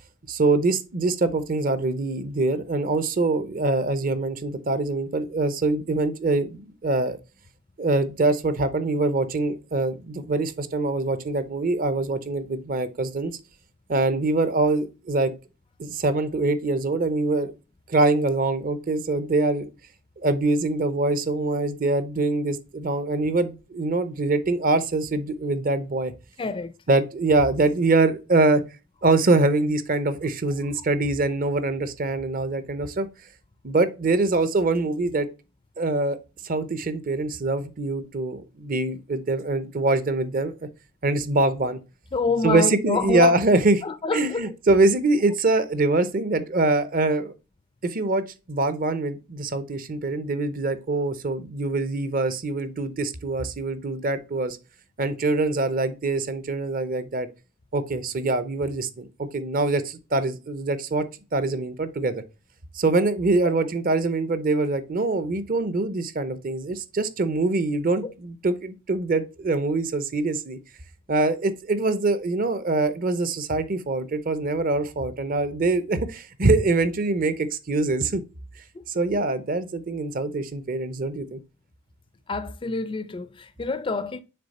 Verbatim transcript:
So this this type of things are really there. And also, uh, as you have mentioned, the Tare Zameen Par, uh, so event, uh, uh, uh, that's what happened. We were watching, uh, the very first time I was watching that movie, I was watching it with my cousins, and we were all like seven to eight years old, and we were crying along. Okay, so they are abusing the boy so much, they are doing this wrong, and we were, you know, relating ourselves with with that boy, Correct. that yeah, that we are uh, also having these kind of issues in studies and no one understand and all that kind of stuff. But there is also one movie that uh, South Asian parents loved you to be with them and to watch them with them, uh, and it's Bhagwan. Oh So my basically, yeah. God. So basically, it's a reverse thing that uh, uh, if you watch Bhagwan with the South Asian parent, they will be like, "Oh, so you will leave us, you will do this to us, you will do that to us," and childrens are like this, and children are like that. Okay, so yeah, we were listening. Okay, now let's Tariz, let's watch Tare Zameen Par together. So when we are watching Tare Zameen Par, they were like, "No, we don't do these kind of things. It's just a movie. You don't took it took that uh, movie so seriously." Uh, it it was the, you know, uh, it was the society fault. It was never our fault, and uh, they eventually make excuses. So yeah, that's the thing in South Asian parents, don't you think? Absolutely true. You know, talking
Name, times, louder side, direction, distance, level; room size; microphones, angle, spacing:
voice 1, 0.3-7.2 7.8-13.3 13.9-15.3 15.8-17.5 17.9-19.7 20.2-26.1 26.9-28.6 29.0-33.1 33.6-35.3 35.8-36.2 36.4-40.5 41.0-41.8 42.4-43.8 44.1-47.3 47.8-54.6 55.0-57.3 57.7-61.1 61.3-62.2 62.7-70.6 71.1-78.2 78.9-81.4, right 2 dB, 40° right, 0.6 m, -24 dB
voice 2, 26.4-26.7 42.1-43.3 43.8-44.5 63.4-63.6 68.0-68.1 78.7-78.8 82.3-84.2, left 4 dB, 25° left, 0.4 m, -27 dB
6.8 x 3.5 x 4.0 m
head